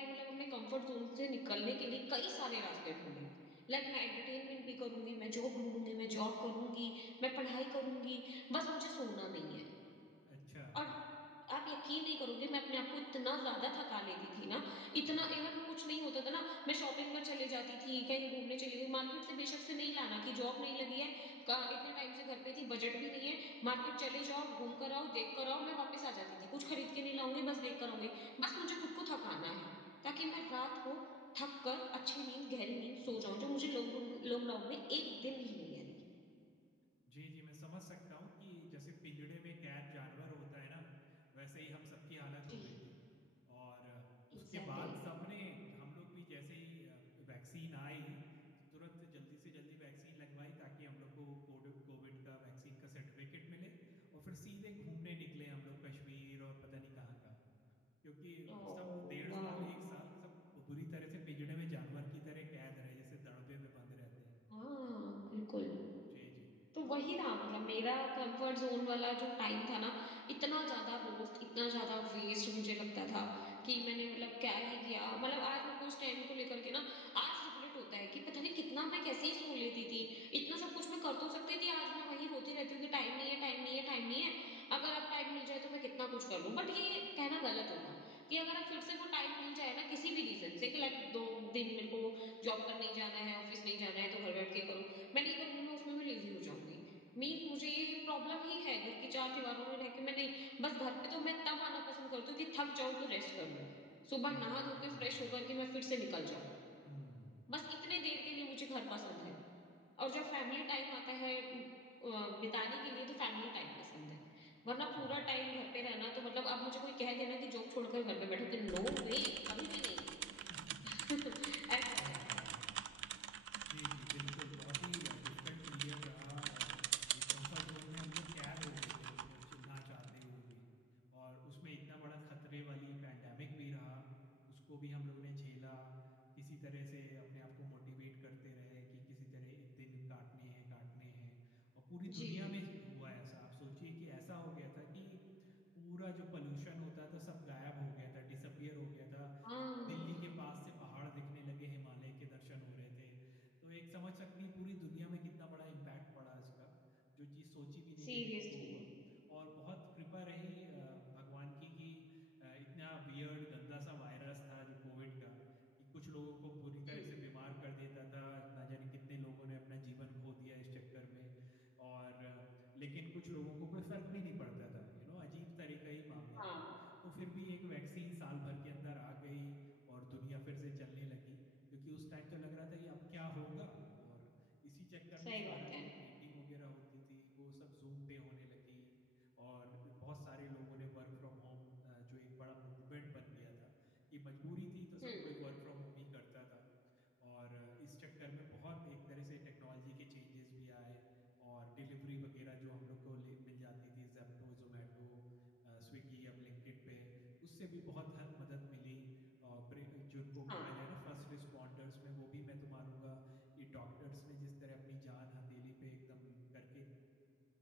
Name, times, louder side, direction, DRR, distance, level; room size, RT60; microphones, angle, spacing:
voice 1, 0.0-9.7 10.7-10.9 11.5-29.7 30.0-31.0 31.3-36.0 42.5-42.7 44.3-44.9 58.5-59.7 64.5-65.8 66.7-103.7 104.0-106.5 107.5-109.4 110.0-111.6 112.0-120.0 120.4-120.5 120.8-122.5 142.1-142.5 149.4-150.3 158.0-158.8 166.9-167.0 176.4-176.8 185.3-185.9 195.0-195.2 210.5-210.7, left 1 dB, 30° left, -2 dB, 1.7 m, -43 dB
voice 2, 10.3-10.8 37.1-42.9 43.5-48.2 48.7-57.4 58.0-64.3 66.1-66.5 66.8-67.1 104.2-105.2 106.8-107.4 114.9-115.1 120.4-120.9 121.9-122.6 123.7-130.6 131.1-134.0 134.5-135.9 136.4-149.5 149.9-156.7 157.2-158.2 158.5-158.9 159.3-165.4 165.9-176.4 177.0-179.5 179.9-181.4 181.7-184.2 184.6-188.9 189.2-196.6 197.2-201.0 201.4-205.2 205.6-207.1 207.4-209.1 209.4-216.8, left 1 dB, 85° left, -1 dB, 1.7 m, -53 dB
sound 1, 118.7-130.2, right 11 dB, 70° right, 0.4 m, -45 dB
21.0 x 17.5 x 2.4 m, 2.4 s
head